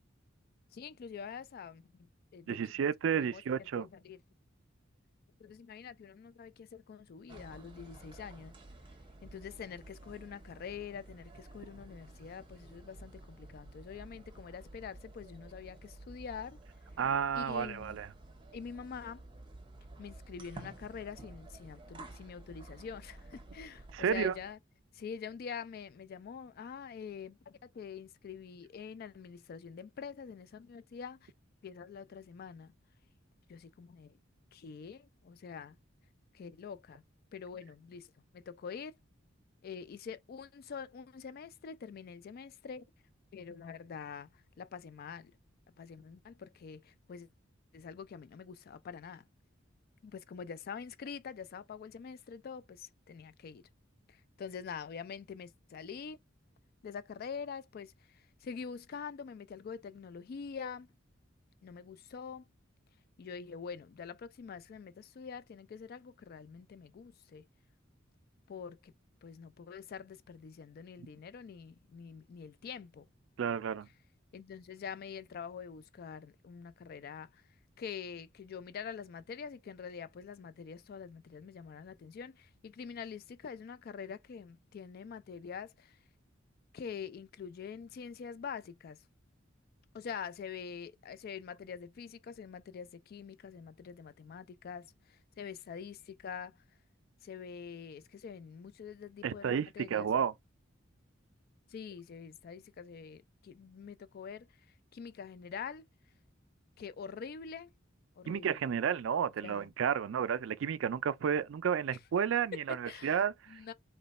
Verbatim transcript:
Sí, inclusive hasta eh, delitos diecisiete, podemos tener por dieciocho. salir. Entonces, imagínate, uno no sabe qué hacer con su vida a los dieciséis años. Entonces, tener que escoger una carrera, tener que escoger una universidad, pues eso es bastante complicado. Entonces, obviamente, como era esperarse, pues yo no sabía qué estudiar. Ah, Y, vale, vale. y mi mamá me inscribió en una carrera sin, sin, autori- sin mi autorización. O sea, ¿Serio? ella, sí, ella un día me, me llamó, ah, eh, María, te inscribí en administración de empresas en esa universidad, empiezas la otra semana. Yo así como de, ¿qué? O sea, qué loca. Pero bueno, listo, me tocó ir. Eh, hice un, so- un semestre, terminé el semestre, pero la verdad la pasé mal, la pasé muy mal porque pues es algo que a mí no me gustaba para nada. Pues como ya estaba inscrita, ya estaba pago el semestre y todo, pues tenía que ir. Entonces nada, obviamente me salí de esa carrera, después seguí buscando, me metí a algo de tecnología, no me gustó. Y yo dije, bueno, ya la próxima vez que me meta a estudiar tiene que ser algo que realmente me guste, porque pues no puedo estar desperdiciando ni el dinero ni, ni, ni el tiempo. Claro, claro. Entonces ya me di el trabajo de buscar una carrera que, que yo mirara las materias y que en realidad pues las materias, todas las materias me llamaran la atención. Y criminalística es una carrera que tiene materias que incluyen ciencias básicas. O sea, se ve, se ven materias de física, se ven materias de química, se ven materias de matemáticas, se ve estadística, se ve, es que se ven muchos de este tipo de Estadística, materias. wow. Sí, se ve estadística, se ve, qui- me tocó ver química general, que horrible, Química horrible. general, no, O te lo sea, encargo, no, gracias. La química nunca fue, nunca en la escuela ni en la universidad, no.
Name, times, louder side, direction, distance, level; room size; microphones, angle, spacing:
voice 1, 0.7-2.6 3.1-4.2 5.4-8.5 9.2-16.6 17.3-18.0 18.5-19.2 20.0-24.6 24.9-31.3 31.6-32.7 33.5-34.2 34.5-35.8 36.3-37.0 37.3-38.1 38.3-38.9 39.6-42.8 43.3-44.3 44.6-45.3 45.8-47.3 47.7-49.3 50.0-53.6 54.1-56.2 56.8-60.9 61.6-62.4 63.2-67.4 68.5-68.9 69.2-73.1 74.3-77.4 77.8-86.0 86.7-89.0 89.9-96.6 97.2-100.1 101.7-104.5 104.9-105.8 106.8-107.7 108.2-108.7 109.4-109.7 112.5-113.2 113.5-113.7, left 6 dB, 50° left, 0.3 m, -45 dB
voice 2, 2.5-3.9 17.0-18.1 23.9-24.3 73.4-73.9 99.2-100.3 108.3-113.6, right 7 dB, 70° right, 0.3 m, -31 dB
sound 1, 7.3-24.5, right 2 dB, 25° right, 0.7 m, -52 dB
3.1 x 2.2 x 4.0 m
head